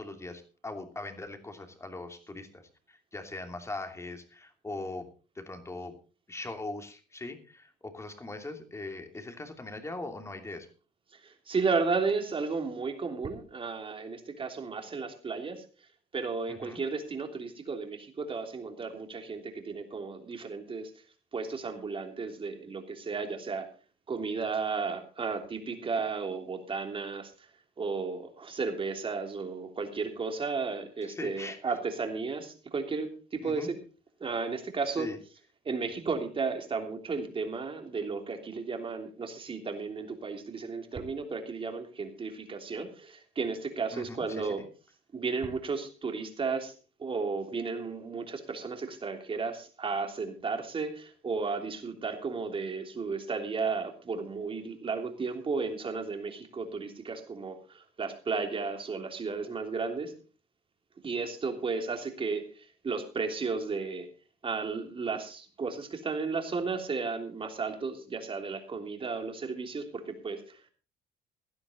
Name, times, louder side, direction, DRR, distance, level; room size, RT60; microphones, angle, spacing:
voice 1, 0.0-5.1 5.3-5.9 6.3-10.7 16.5-16.8 31.0-31.7 33.4-33.7 34.9-35.2 43.9-44.5, left 2 dB, 15° left, 5 dB, 2.9 m, -41 dB
voice 2, 11.1-15.6 16.1-20.9 21.3-23.7 24.1-27.5 27.8-33.7 34.2-35.1 35.6-44.6 45.1-60.1 61.0-64.1 64.4-70.7, right 4 dB, 30° right, 5 dB, 3.2 m, -34 dB
16.5 x 11.5 x 4.0 m, 0.36 s
cardioid pair, 110°, 17 cm